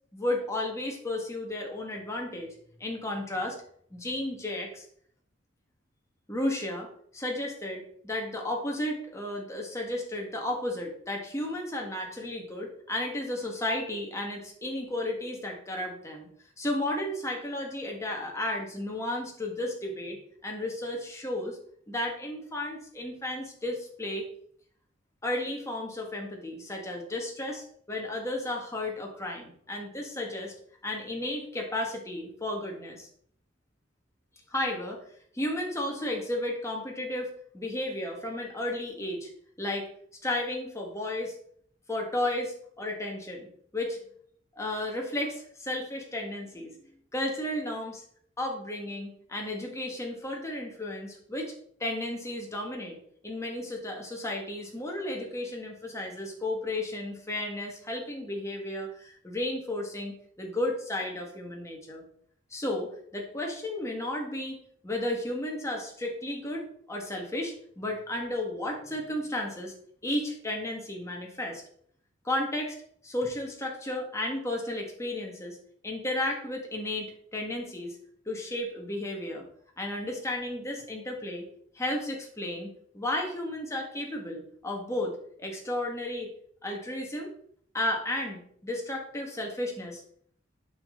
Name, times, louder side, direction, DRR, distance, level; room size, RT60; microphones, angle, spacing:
voice 1, 0.1-2.5 2.8-3.5 3.9-4.8 6.3-16.3 16.6-21.6 21.9-24.2 25.2-30.5 30.8-33.1 34.5-35.0 35.3-39.3 39.6-39.9 40.2-41.3 41.9-44.0 44.6-46.7 47.1-48.0 48.4-51.5 51.8-53.0 53.2-62.0 62.5-64.6 64.8-69.7 70.0-71.6 72.2-72.7 73.0-75.6 75.8-78.0 78.2-79.5 79.8-81.4 81.7-86.3 86.6-87.3 87.7-90.0, left 1 dB, 15° left, 0 dB, 1.8 m, -33 dB
8.7 x 6.3 x 3.8 m, 0.62 s
head